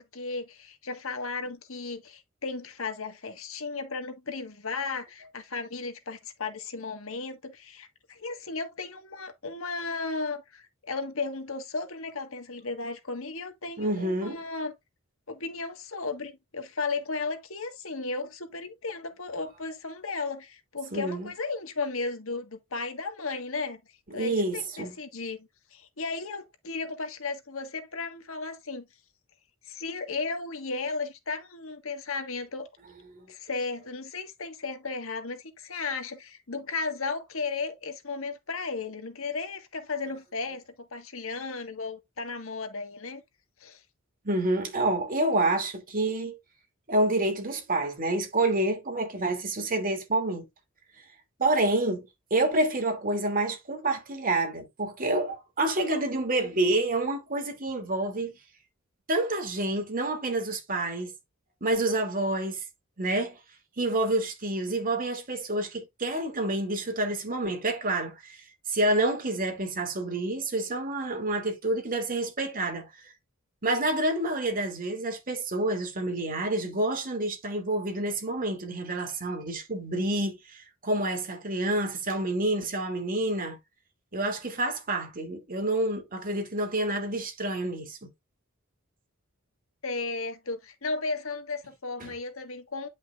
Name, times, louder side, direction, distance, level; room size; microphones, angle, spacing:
voice 1, 0.0-14.7 15.3-23.8 24.1-28.9 29.6-32.7 33.3-43.2 43.6-43.8 89.8-92.9, left 4 dB, 70° left, 1.6 m, -35 dB
voice 2, 13.8-14.4 20.9-21.3 24.1-24.9 33.1-33.3 44.2-46.4 46.9-50.5 51.4-52.0 52.3-58.3 59.1-61.1 61.6-62.6 63.0-63.4 63.8-73.1 73.6-83.6 84.1-88.1 92.0-92.1, right 2 dB, 40° right, 2.7 m, -28 dB
10.0 x 5.7 x 2.5 m
head